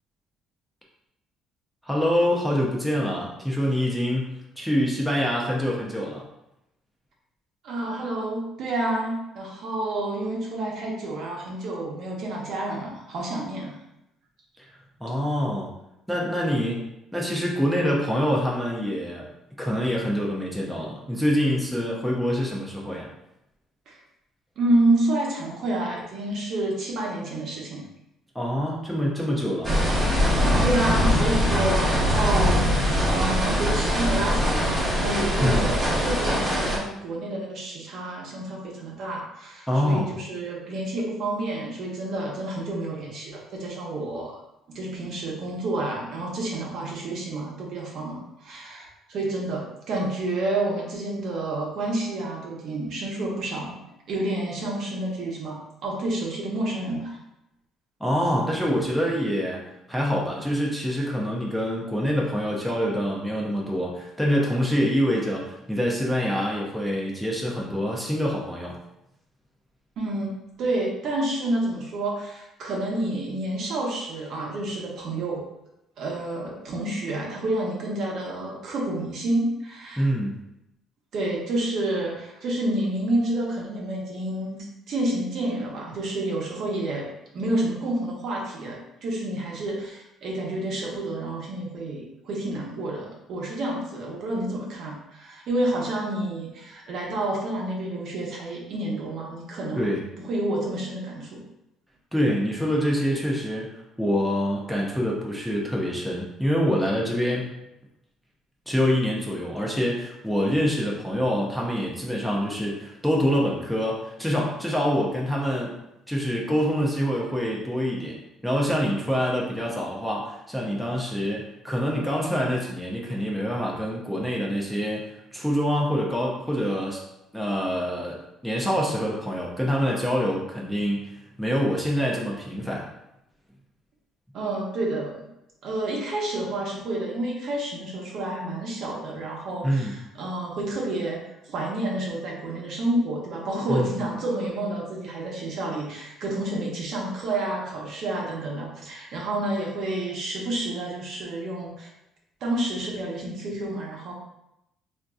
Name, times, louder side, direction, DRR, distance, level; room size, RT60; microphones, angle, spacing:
voice 1, 1.8-6.2 14.6-14.7 15.0-15.7 16.1-19.2 19.6-23.1 28.3-29.8 35.4-35.7 39.7-40.1 58.0-59.6 59.9-68.7 80.0-80.4 99.8-100.0 102.1-103.7 104.0-107.5 108.7-115.8 116.1-118.2 118.4-127.0 127.3-132.8 139.6-139.9 143.7-143.9, equal, ahead, -3 dB, 0.6 m, -25 dB
voice 2, 7.6-13.7 23.9-24.0 24.6-27.9 30.6-44.4 44.7-53.8 54.1-57.2 70.0-75.4 76.0-80.1 81.1-87.1 87.3-101.4 134.3-135.2 135.6-151.9 152.4-154.1, right 1 dB, 60° right, -2 dB, 0.8 m, -29 dB
sound 1, 29.6-36.8, equal, 20° right, 1.0 m, -22 dB
3.8 x 2.6 x 2.3 m, 0.87 s
cardioid pair, 125°, 0 cm